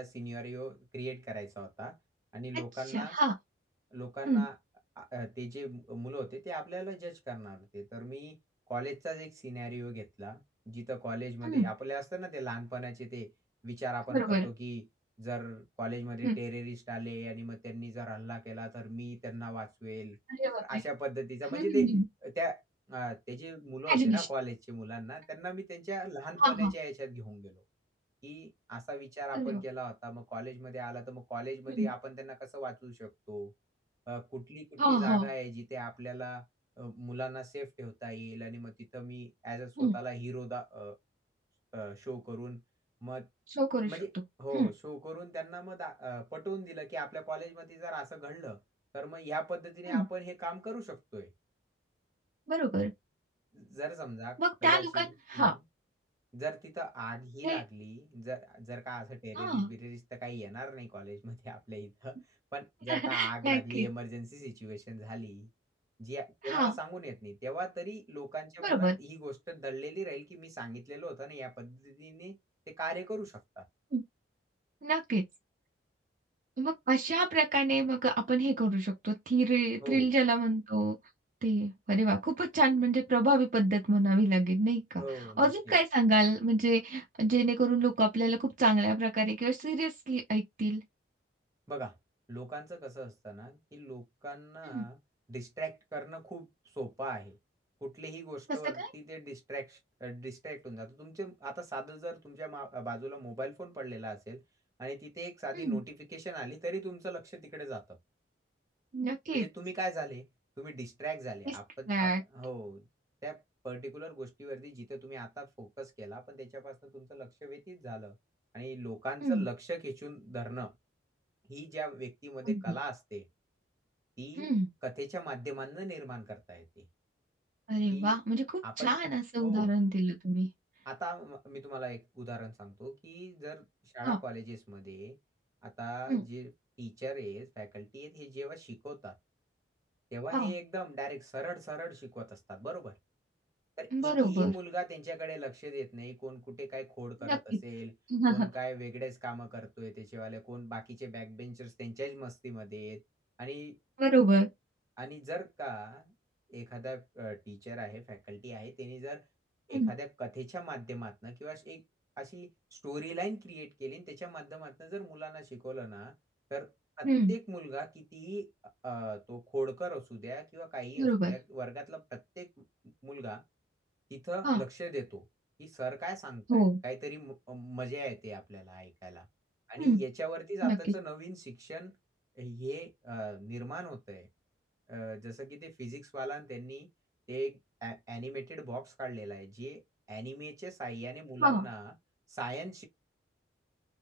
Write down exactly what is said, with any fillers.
Scenario create करायचा होता आणि अच्छा. लोकांना हां. लोकांना हं. अ, अ, ते जे मुलं होते ते आपल्याला जज करणार होते. तर मी कॉलेजचाच एक सिनेरिओ घेतला. जिथं कॉलेजमध्ये हं. आपले असतं ना ते लहानपणाचे ते विचार आपण बरोबर. करतो, की जर कॉलेजमध्ये हं. टेररिस्ट आले आणि मग त्यांनी जर हल्ला केला, तर मी त्यांना वाचवेल. अरे तर बापरे! अशा पद्धतीचा म्हणजे ते हं. त्या अ, ते जे मुलं होते ना इमॅजिनेशन. कॉलेजचे मुलांना, त्यांना मी त्यांच्या हां, हां. लहानपणाच्या ह्याच्यात घेऊन गेलो, की असा विचार अरे आपण वाह! केला होता. मग कॉलेजमध्ये आला, तर मग कॉलेजमध्ये हं. आपण त्यांना कसं वाचवू शकतो? अ, कुठली-कुठली हां, जागा हां. आहे जिथे आपल्याला अ, मुलांना सेफ ठेवता येईल आणि मग तिथं मी ॲज अ हं. स्वतःला हिरो दा अ, अ, शो करून मग शो करू म्हणजे शकतो. हं. हो, शो करून त्यांना मग दा अ, पटवून दिलं, की आपल्या कॉलेजमध्ये जर असं घडलं, तर मग ह्या पद्धतीने हं. आपण हे काम करू शकतोय. बरोबर. जर समजा मग त्या कदाचित लोकां हां. हं. जर तिथं आग ही ते लागली, जर जर का असं हां. टेररिस्ट-बिरेरिस्ट तर काही येणार नाही कॉलेजमध्ये आपल्या इथं. पण जर का आग लागली, नक्कीच. एमर्जन्सी सिच्युएशन झाली, जी कोणाला हां. सांगून येत नाही. तेव्हा तरी लोकांच्या मनात बरोबर. ही गोष्ट दडलेली राहील, की मी सांगितलेलं होतं ना, या पद्धतीने ते कार्य करू शकतात. हं. नक्कीच. मग अशा प्रकारे मग आपण हे करू शकतो. थ्री हो. थ्रिल ज्याला म्हणतो ते. अरे वाह! खूपच छान म्हणजे प्रभावी पद्धत म्हणावी लागेल, नाही का? हो, अजून नक्कीच. काय सांगाल म्हणजे जेणेकरून लोकं आपल्याला खूप चांगल्या प्रकारे किंवा सिरियसली ऐकतील? बघा, लोकांचं कसं असतं ना, की लोकांना हं. डिस्ट्रॅक्ट करणं खूप सोपं आहे. कुठलीही कसं काय? गोष्टवरती ते डिस्ट्रॅक्श अ, डिस्ट्रॅक्ट होऊन जातं. तुमचे आता साधं जर तुमच्या मा बाजूला मोबाईल फोन पडलेला असेल आणि तिथे एक साधी हं. नोटिफिकेशन आली, तरी तुमचं लक्ष तिकडे जातं. म्हणजे तुम्ही नक्कीच. काय झाले, तुम्ही डिस्ट्रॅक्ट झाले. आपण त्या डिस्ट्रॅक्ट. हो, त्या पर्टिक्युलर गोष्टीवरती जिथे तुम्ही आता फोकस केला, पण त्याच्यापासून तुमचं लक्ष व्यतीत झालं आणि लोकांचं हं. लक्ष खेचून धरणं, ही ज्या व्यक्तीमध्ये अगदी. कला असते, ती हं. कथेच्या माध्यमातून निर्माण करता येते, अरे वाह! की म्हणजे खूप आपण छान असं हो. उदाहरण दिलं तुम्ही. आता म मी तुम्हाला एक उदाहरण सांगतो, की जर शाळा हां. कॉलेजेसमध्ये आता हं. जे टीचर आहेत, फॅकल्टी आहेत, हे जेव्हा शिकवतात, तेव्हा हे हां. एकदम डायरेक्ट सरळ-सरळ शिकवत असतात, बरोबर? तर एकही बरोबर. मुलगा त्यांच्याकडे लक्ष देत नाही. कोण कुठे काय खोड करत नक्कीच. असेल, कोण काय वेगळेच कामं करतोय त्याचेवाले, कोण बाकीचे बॅक बेंचर्स त्यांच्याच मस्तीमध्ये आहेत आणि बरोबर. आणि जर का एखादा अ, टीचर आहे, फॅकल्टी आहे, त्याने जर हं. एखाद्या कथेच्या माध्यमातनं किंवा अशी एक अशी स्टोरी लाईन क्रिएट केली आणि त्याच्या माध्यमातून जर मुलांना शिकवलं ना, तर हं. प्रत्येक मुलगा कितीही अ, तो खोडकर असू द्या किंवा काहीही असू द्या, बरोबर. वर्गातला प्रत्येक मुलगा तिथं हां. लक्ष देतो, की सर काय हो. सांगतायत. काहीतरी म मजा येते आपल्याला ऐकायला आणि हं. याच्यावरतीच नक्कीच. आताचं नवीन शिक्षण हे अ, निर्माण होतंय. अ, जसं की ते फिजिक्सवाला आणि त्यांनी ते एक ॲ ॲनिमेटेड बॉक्स काढलेला आहे, जे ॲनिमेच्या साहाय्याने हां. मुलांना सायन्स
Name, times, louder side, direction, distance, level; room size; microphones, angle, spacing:
voice 1, 0.0-2.0 2.3-3.2 3.9-4.5 5.0-8.4 8.7-13.3 13.6-14.8 15.2-20.2 20.6-21.9 22.2-22.6 22.9-27.6 28.2-33.5 34.1-36.4 36.8-40.9 41.7-42.6 43.0-43.3 43.8-44.1 44.4-48.6 48.9-51.3 53.5-55.0 55.3-55.5 56.3-62.2 62.5-65.5 66.0-72.4 72.7-73.6 79.8-80.1 85.0-85.5 91.7-92.0 92.3-95.0 95.3-97.4 97.8-104.4 104.8-108.0 109.3-110.3 110.6-112.9 113.2-118.1 118.5-120.7 121.5-123.3 124.2-124.5 124.8-126.8 127.9-128.1 128.6-129.0 129.4-129.7 130.9-135.2 135.6-136.5 136.8-139.1 140.1-143.0 143.8-147.9 148.3-153.0 153.4-153.8 155.0-156.1 156.5-159.2 159.7-161.8 162.2-166.1 166.5-166.7 167.0-168.5 168.8-172.5 173.0-173.4 174.1-175.2 175.6-179.2 179.7-182.0 182.4-184.3 184.9-186.9 187.3-189.8 190.1-191.9 192.3-192.9, right 2 dB, 15° right, 0.8 m, -40 dB
voice 2, 2.9-3.3 4.3-4.5 11.4-11.7 14.1-14.5 16.2-16.4 20.4-20.8 21.5-22.0 23.9-24.3 26.4-26.7 29.3-29.6 31.8-31.9 34.8-35.3 39.8-39.9 43.5-44.0 44.5-44.7 49.9-50.1 52.5-52.9 54.4-55.5 57.4-57.6 59.4-59.7 62.9-63.9 66.4-66.8 68.6-69.0 73.9-74.0 74.8-75.2 76.6-81.0 81.4-90.8 94.7-94.9 98.8-98.9 105.5-105.8 108.9-109.4 111.9-112.2 119.2-119.4 122.5-122.8 124.4-124.7 127.7-130.5 134.0-134.2 136.1-136.2 140.3-140.5 143.9-144.5 147.2-147.4 148.1-148.5 154.0-154.5 159.7-159.9 167.0-167.3 171.0-171.3 174.4-174.6 176.5-176.8 179.8-180.0 180.6-180.8 191.4-191.7, right 2 dB, 40° right, 0.5 m, -28 dB
2.7 x 2.2 x 3.3 m
head